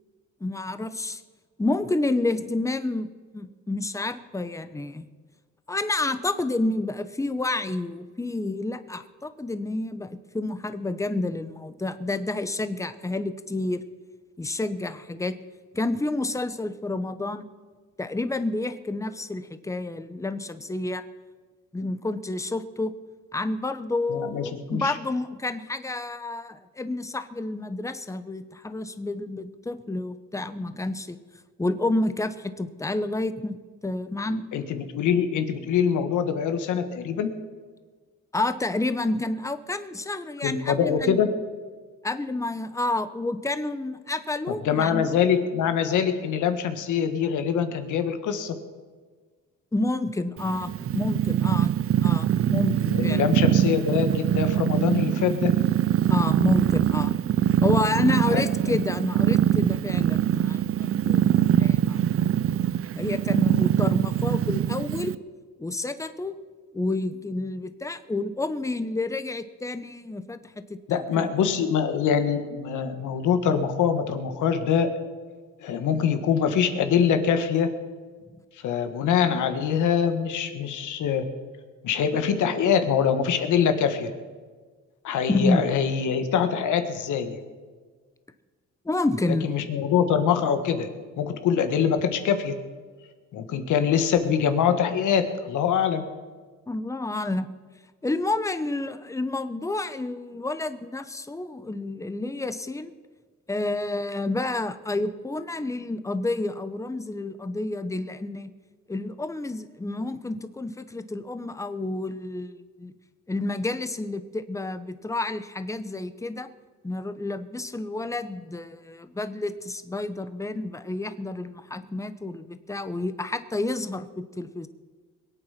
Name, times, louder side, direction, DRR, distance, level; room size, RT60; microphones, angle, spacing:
voice 1, 0.4-1.2 1.6-3.1 3.3-5.1 5.7-13.8 14.4-15.4 15.7-17.4 18.0-21.0 21.7-22.9 23.3-31.2 31.6-33.6 33.8-34.4 38.3-41.4 42.0-45.1 49.7-51.7 52.0-53.3 56.1-57.1 57.6-62.0 62.9-65.1 65.6-66.4 66.7-70.4 70.7-70.8 71.1-71.3 85.3-85.6 88.8-89.5 96.7-97.5 98.0-102.9 103.5-108.5 108.9-112.9 113.3-116.5 116.8-124.7, left 2 dB, 10° left, 11 dB, 0.9 m, -29 dB
voice 2, 24.1-24.9 34.5-37.3 40.4-41.3 44.6-48.6 52.9-55.5 58.3-58.8 70.9-74.9 75.6-77.7 78.6-81.3 81.8-84.1 85.0-87.4 89.4-90.9 91.2-92.6 93.3-96.0, left 7 dB, 80° left, 9 dB, 1.6 m, -24 dB
Purr, 50.4-65.2, right 10 dB, 45° right, 0.5 m, -23 dB
22.0 x 8.7 x 5.8 m, 1.5 s
cardioid pair, 90°, 30 cm